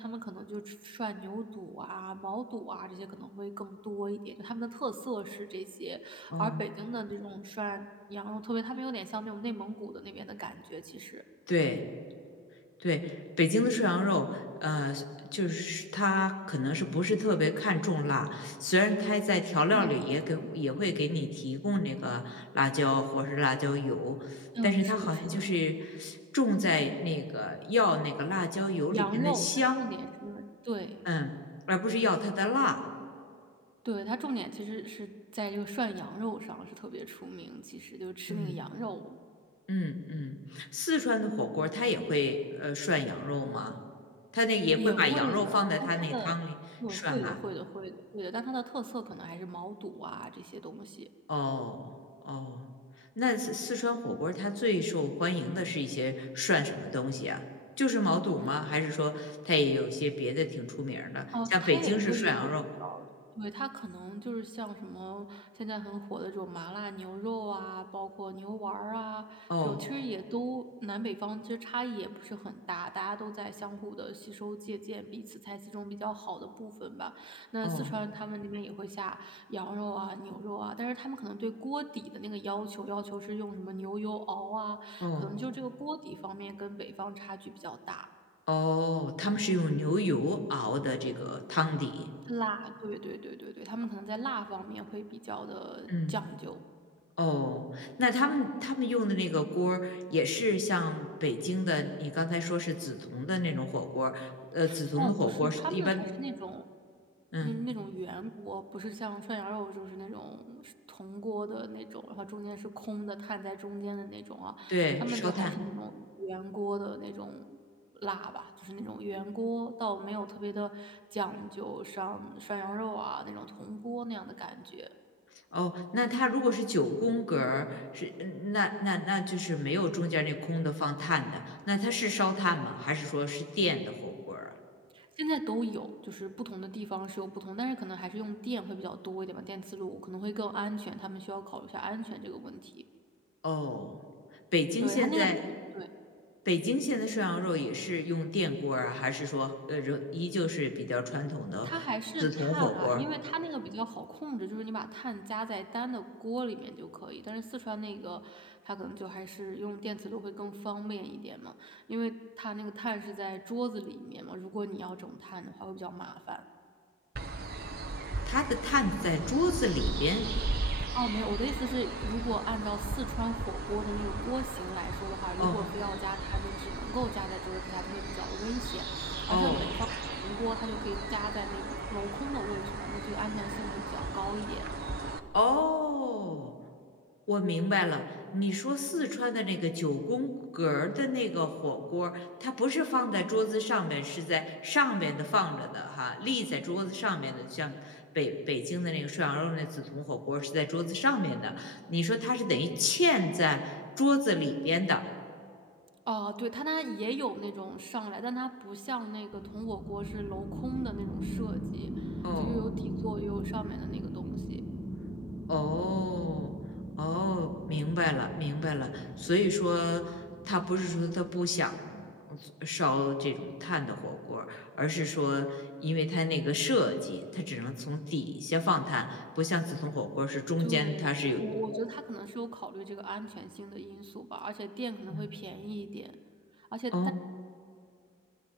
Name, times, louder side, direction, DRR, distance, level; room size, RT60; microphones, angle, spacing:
voice 1, 0.0-11.2 19.7-20.0 24.5-25.4 28.9-31.0 33.8-39.2 44.8-46.3 46.8-51.1 61.3-63.0 63.4-88.1 92.3-96.6 104.6-106.6 107.4-115.9 116.2-117.6 117.9-124.9 134.9-142.8 144.8-145.9 151.6-166.4 170.8-179.7 180.2-184.7 206.1-214.6 230.6-236.1 236.7-237.1, right 2 dB, 30° right, 11 dB, 0.8 m, -38 dB
voice 2, 6.3-6.6 11.5-11.8 12.8-15.0 15.3-29.8 31.1-31.3 31.7-32.8 38.3-38.6 39.7-43.8 44.3-46.5 46.9-47.3 51.3-51.9 52.2-52.7 53.2-57.4 57.8-62.6 69.5-69.8 77.6-77.9 85.0-85.3 88.5-92.1 95.9-96.2 97.2-106.0 107.3-107.6 114.7-115.5 125.5-134.5 143.4-143.9 144.5-145.4 146.4-151.7 152.2-153.0 168.3-170.3 175.4-175.6 179.3-179.6 185.1-186.5 187.3-205.0 212.2-212.6 215.5-216.5 217.0-231.4 235.1-235.3 236.9-237.1, left 2 dB, 80° left, 8 dB, 1.4 m, -30 dB
sound 1, 167.2-185.2, right 3 dB, 55° right, 1.1 m, -36 dB
sound 2, 209.3-221.4, right 1 dB, 5° right, 1.5 m, -39 dB
23.5 x 16.0 x 7.7 m, 2.3 s
head